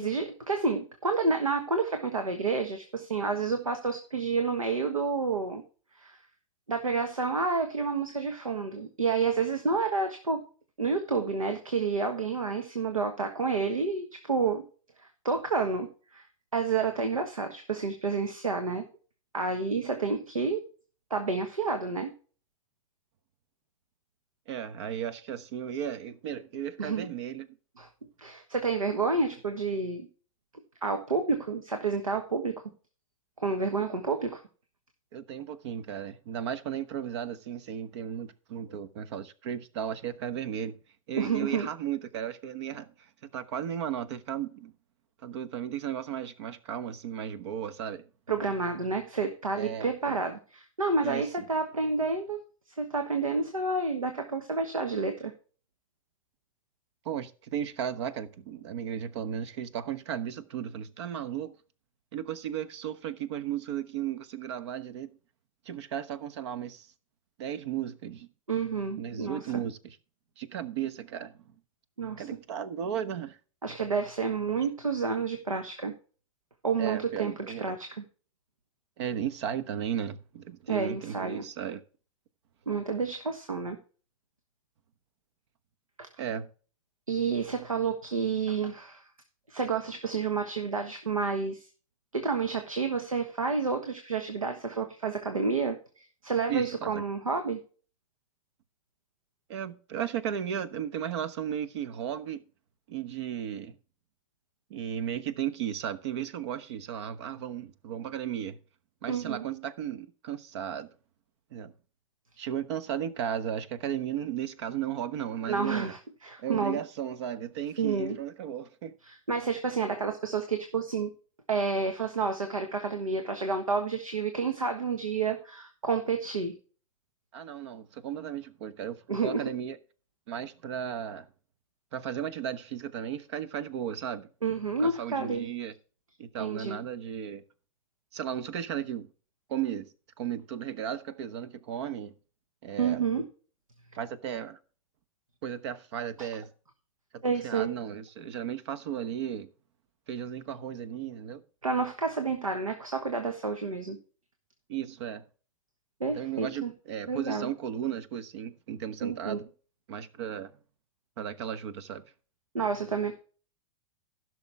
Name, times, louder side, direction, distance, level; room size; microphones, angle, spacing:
voice 1, 0.0-5.6 6.0-6.2 6.7-10.4 10.8-14.6 15.0-16.2 16.5-18.8 19.3-20.6 21.1-22.1 26.8-27.1 27.8-27.9 28.2-30.1 30.8-32.5 33.4-34.4 41.2-41.7 48.3-52.4 52.8-55.3 68.5-69.4 72.0-72.3 73.6-75.9 76.6-77.3 77.6-78.0 80.7-81.4 82.7-83.8 86.0-86.1 87.1-89.0 89.5-91.7 92.1-97.6 109.1-109.5 115.4-116.8 117.8-118.2 119.0-121.1 121.5-126.5 129.1-129.4 134.4-135.5 136.4-136.8 142.8-143.2 146.2-146.3 147.2-147.7 151.6-154.0 156.0-156.7 157.1-157.5 159.0-159.4 162.5-163.1, right 4 dB, 90° right, 1.4 m, -29 dB
voice 2, 24.5-27.6 35.1-40.8 41.1-42.9 43.2-44.7 45.2-48.1 49.5-50.2 51.0-51.5 57.0-61.5 62.1-65.2 65.6-66.9 67.4-68.3 69.0-70.0 70.4-71.5 72.2-73.4 76.8-77.8 79.0-81.8 86.2-86.5 96.5-97.0 99.5-102.4 102.9-103.8 104.7-108.6 109.0-110.9 111.5-111.7 112.4-115.9 116.4-118.9 127.3-129.8 130.3-131.3 131.9-134.3 134.8-135.7 136.2-137.4 138.1-139.1 139.5-139.9 140.2-142.1 142.6-143.0 144.0-144.6 145.4-146.5 147.4-149.5 150.1-151.4 154.7-155.2 156.1-159.5 159.9-160.5 161.2-162.0, right 9 dB, 55° right, 1.1 m, -35 dB
15.5 x 6.3 x 3.4 m
figure-of-eight pair, 105°, 17 cm